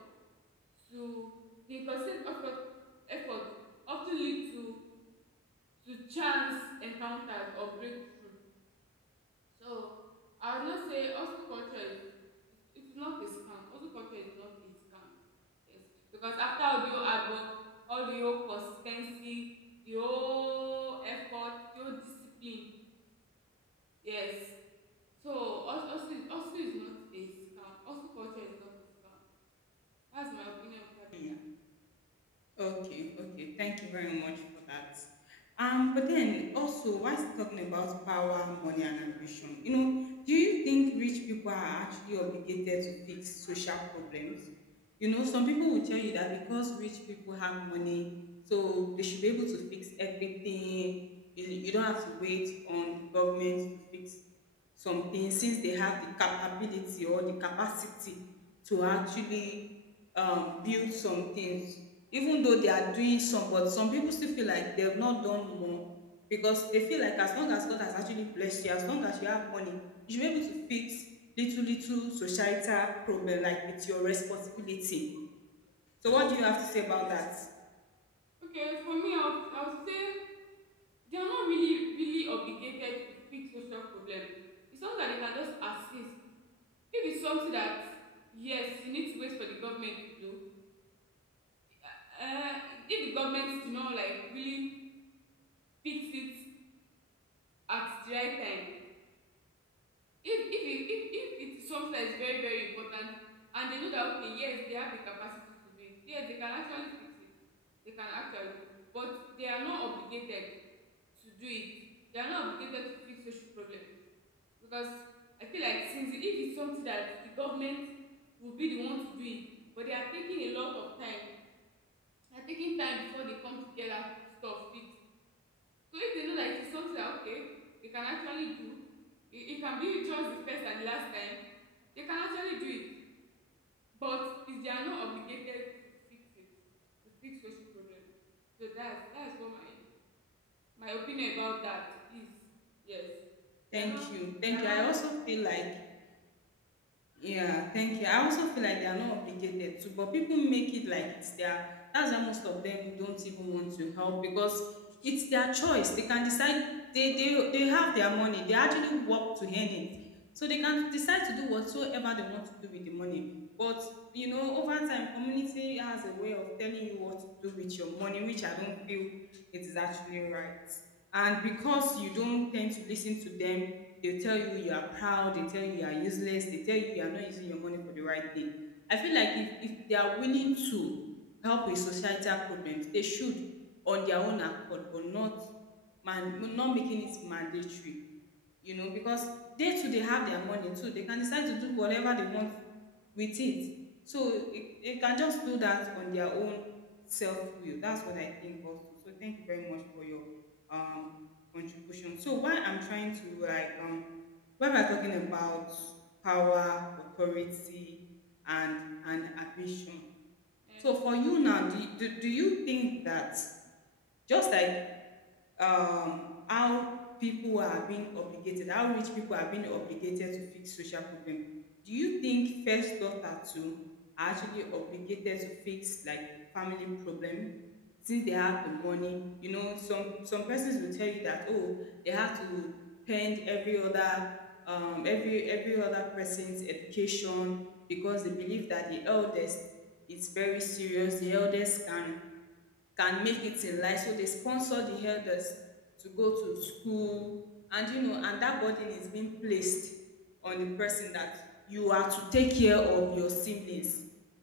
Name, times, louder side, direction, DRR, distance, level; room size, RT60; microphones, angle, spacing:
voice 1, 0.9-1.3 1.7-2.6 3.1-3.4 3.9-4.8 5.9-6.6 6.8-7.9 8.2-8.3 9.6-9.9 10.4-11.9 12.9-15.1 15.7-15.8 16.1-17.5 17.9-19.4 19.8-22.1 22.4-22.7 24.0-24.3 25.2-27.3 27.6-28.7 29.0-29.2 30.1-31.3 78.5-80.1 81.1-84.3 84.8-86.1 86.9-87.7 88.3-90.4 91.8-94.7 95.8-96.3 97.7-98.6 100.2-103.1 103.5-105.3 105.8-106.9 108.0-108.6 108.9-110.4 111.2-111.6 112.1-113.9 114.7-114.9 115.4-117.8 118.4-119.4 119.8-121.3 122.3-124.0 124.4-124.8 125.9-127.4 127.9-128.8 129.3-131.4 132.0-132.8 133.9-134.2 134.5-135.6 137.2-138.0 138.6-139.8 140.8-141.8 142.1-142.3 142.9-143.1 143.7-144.1 144.5-144.9 145.2-145.3 160.5-160.7 210.7-210.9 241.8-241.9, right 1 dB, 30° right, 0 dB, 1.0 m, -38 dB
voice 2, 32.6-34.9 35.3-40.0 40.3-44.3 45.0-48.1 48.5-51.0 51.4-53.7 54.8-58.2 58.7-59.6 60.1-61.8 62.1-65.8 66.3-69.8 70.1-71.0 71.4-75.2 76.0-77.5 143.7-145.8 147.2-154.7 155.0-159.9 160.4-169.1 169.5-170.5 171.1-173.7 174.0-178.5 178.9-181.0 181.4-183.4 183.9-185.4 186.0-187.9 188.6-192.5 193.2-193.6 194.1-196.6 197.1-198.8 199.2-200.2 200.7-201.1 201.5-204.1 204.6-205.9 206.2-208.0 208.4-210.0 210.8-213.5 214.3-214.9 215.6-221.4 221.9-223.8 224.2-226.3 226.5-227.5 228.1-231.7 232.0-232.7 233.1-234.4 234.6-237.6 237.9-239.6 240.1-242.2 243.0-245.5 246.0-247.3 247.7-249.8 250.4-251.3 251.7-254.0, left 2 dB, 55° left, 6 dB, 0.6 m, -32 dB
7.0 x 4.7 x 3.5 m, 1.3 s
head